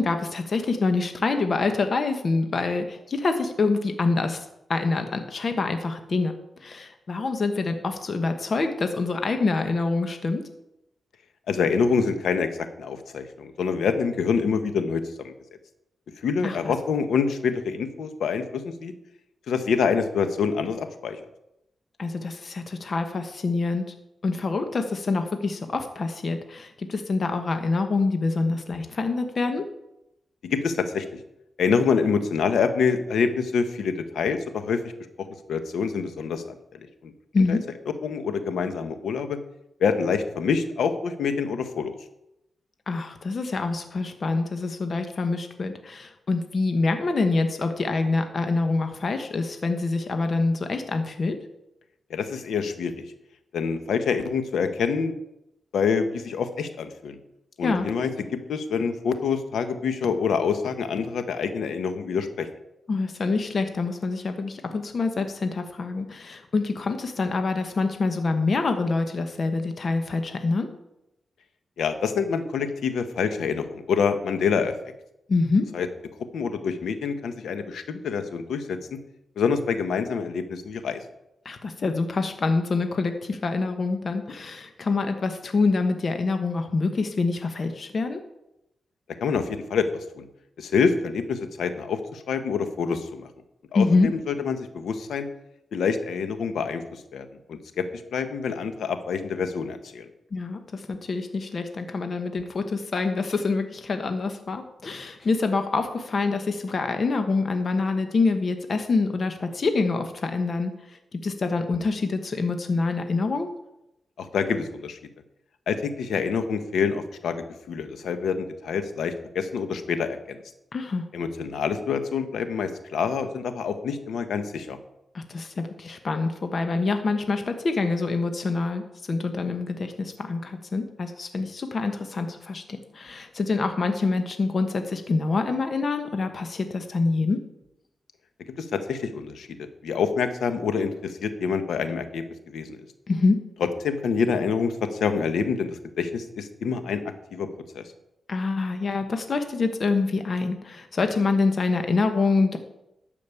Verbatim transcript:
gab es tatsächlich neulich Streit über alte Reisen, weil jeder sich irgendwie anders erinnert an scheinbar einfach Dinge. Warum sind wir denn oft so überzeugt, dass unsere eigene Erinnerung stimmt? Also Erinnerungen sind keine exakten Aufzeichnungen, sondern werden im Gehirn immer wieder neu zusammengesetzt. Gefühle, Ach was. Erwartungen und spätere Infos beeinflussen sie, sodass jeder eine Situation anders abspeichert. Also das ist ja total faszinierend und verrückt, dass das dann auch wirklich so oft passiert. Gibt es denn da auch Erinnerungen, die besonders leicht verändert werden? Die gibt es tatsächlich. Erinnerungen an emotionale Erbne- Erlebnisse, viele Details oder häufig besprochene Situationen sind besonders anfällig. Und Mhm. Kindheitserinnerungen oder gemeinsame Urlaube werden leicht vermischt, auch durch Medien oder Fotos. Ach, das ist ja auch super spannend, dass es so leicht vermischt wird. Und wie merkt man denn jetzt, ob die eigene Erinnerung auch falsch ist, wenn sie sich aber dann so echt anfühlt? Ja, das ist eher schwierig, denn falsche Erinnerungen zu erkennen, weil die sich oft echt anfühlen. Und Ja. Hinweise gibt es, wenn Fotos, Tagebücher oder Aussagen anderer der eigenen Erinnerung widersprechen. Oh, das ist ja nicht schlecht, da muss man sich ja wirklich ab und zu mal selbst hinterfragen. Und wie kommt es dann aber, dass manchmal sogar mehrere Leute dasselbe Detail falsch erinnern? Ja, das nennt man kollektive Falscherinnerung oder Mandela-Effekt. Das Mhm. heißt, in Gruppen oder durch Medien kann sich eine bestimmte Version durchsetzen, besonders bei gemeinsamen Erlebnissen wie Reisen. Ach, das ist ja super spannend, so eine kollektive Erinnerung dann. Kann man etwas tun, damit die Erinnerungen auch möglichst wenig verfälscht werden? Da kann man auf jeden Fall etwas tun. Es hilft, Erlebnisse zeitnah aufzuschreiben oder Fotos zu machen. Und außerdem Mhm. sollte man sich bewusst sein, wie leicht Erinnerungen beeinflusst werden und skeptisch bleiben, wenn andere abweichende Versionen erzählen. Ja, das ist natürlich nicht schlecht. Dann kann man dann mit den Fotos zeigen, dass das in Wirklichkeit anders war. Mir ist aber auch aufgefallen, dass sich sogar Erinnerungen an banale Dinge wie jetzt Essen oder Spaziergänge oft verändern. Gibt es da dann Unterschiede zu emotionalen Erinnerungen? Auch da gibt es Unterschiede. Alltägliche Erinnerungen fehlen oft starke Gefühle, deshalb werden Details leicht vergessen oder später ergänzt. Aha. Emotionale Situationen bleiben meist klarer, sind aber auch nicht immer ganz sicher. Ach, das ist ja wirklich spannend. Wobei bei mir auch manchmal Spaziergänge so emotional sind und dann im Gedächtnis verankert sind. Also das finde ich super interessant zu verstehen. Sind denn auch manche Menschen grundsätzlich genauer im Erinnern oder passiert das dann jedem? Da gibt es tatsächlich Unterschiede, wie aufmerksam oder interessiert jemand bei einem Ergebnis gewesen ist. Mhm. Trotzdem kann jeder Erinnerungsverzerrung erleben, denn das Gedächtnis ist immer ein aktiver Prozess. Ah, ja, das leuchtet jetzt irgendwie ein. Sollte man denn seine Erinnerungen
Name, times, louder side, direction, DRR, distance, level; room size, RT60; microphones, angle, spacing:
voice 1, 0.0-6.3 6.6-10.4 16.4-16.6 22.0-23.9 24.2-29.7 37.3-37.6 42.9-51.4 57.6-57.9 62.9-70.7 75.3-75.7 81.4-88.2 93.7-94.1 100.3-113.5 120.7-121.0 125.1-128.8 129.1-137.4 143.1-143.4 148.3-152.6, left 3 dB, 55° left, 7 dB, 1.2 m, -26 dB
voice 2, 11.5-15.3 16.2-18.9 19.5-21.2 30.4-31.2 31.6-34.8 35.5-37.1 37.5-37.6 38.0-39.4 39.8-42.0 52.1-53.0 53.5-55.2 55.7-57.2 57.6-58.1 58.5-62.5 71.8-74.7 75.7-75.9 76.3-79.0 79.4-81.0 89.2-90.3 90.6-93.3 93.7-95.3 95.7-100.1 114.2-115.0 115.7-117.4 117.7-120.4 121.1-124.8 138.6-142.8 143.8-147.0 147.3-147.5 147.7-147.8, left 6 dB, 85° left, 9 dB, 1.2 m, -26 dB
12.5 x 5.2 x 8.3 m, 0.86 s
cardioid pair, 70°, 0 cm